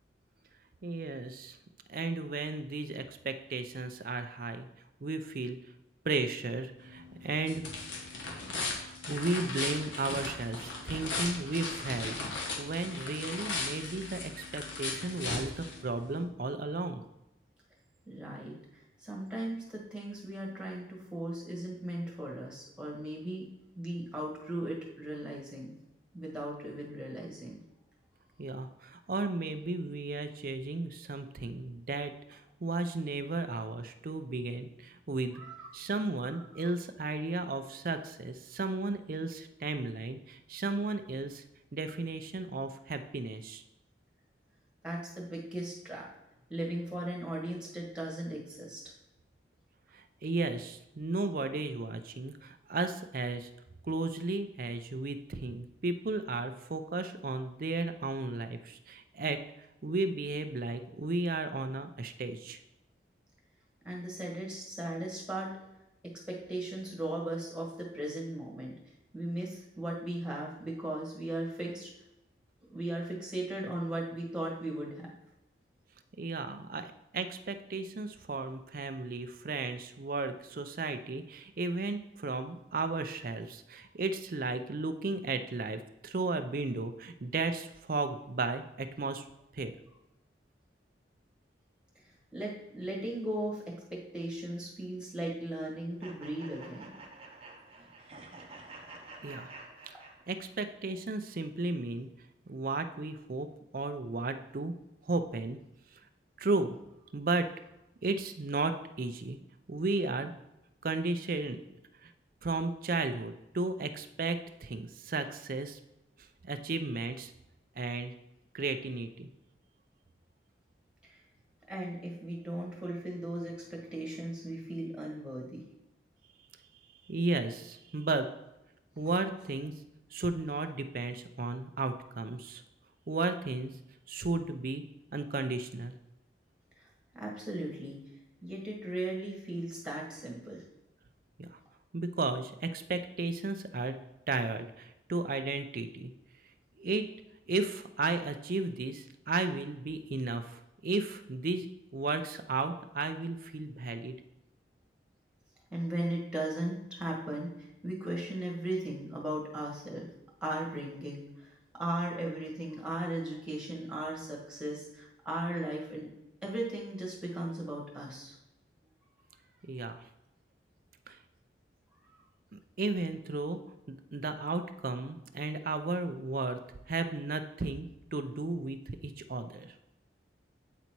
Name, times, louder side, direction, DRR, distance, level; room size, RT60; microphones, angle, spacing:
voice 1, 0.8-1.6 1.9-4.7 5.0-5.6 6.0-7.6 8.7-12.3 12.6-17.0 28.4-35.4 35.7-41.4 41.7-43.6 49.9-53.5 53.8-59.4 59.8-62.6 76.2-89.2 89.5-89.7 99.2-99.5 100.3-102.1 102.5-103.5 103.7-104.7 105.1-105.6 106.4-106.8 107.1-107.5 108.0-109.4 109.7-110.3 110.8-112.1 112.4-115.8 116.4-117.3 117.8-118.1 118.5-119.3 127.1-128.3 129.0-129.7 130.1-132.6 133.1-133.7 134.1-134.8 135.1-135.9 141.4-141.6 141.9-144.0 144.3-146.1 146.8-147.0 147.5-151.7 151.9-154.1 169.7-170.0 171.1-171.2 172.8-173.6 173.9-176.6 176.9-179.7, right 3 dB, 50° right, 9 dB, 0.5 m, -34 dB
sound 1, 6.8-16.2, left 3 dB, 90° left, 1.4 m, -38 dB
voice 2, 18.1-23.4 23.7-25.7 26.1-27.6 35.3-35.7 44.8-46.0 46.5-48.8 63.8-65.5 66.3-68.7 69.1-71.9 72.7-75.1 92.3-93.7 94.1-96.9 121.0-121.2 121.7-125.6 136.8-136.9 137.1-138.0 138.4-140.6 155.7-160.1 160.4-166.1 166.4-168.3, right 1 dB, 5° right, -4 dB, 1.5 m, -37 dB
sound 2, 96.0-100.6, right 2 dB, 30° right, 0.8 m, -49 dB
8.2 x 4.0 x 4.5 m, 0.90 s
head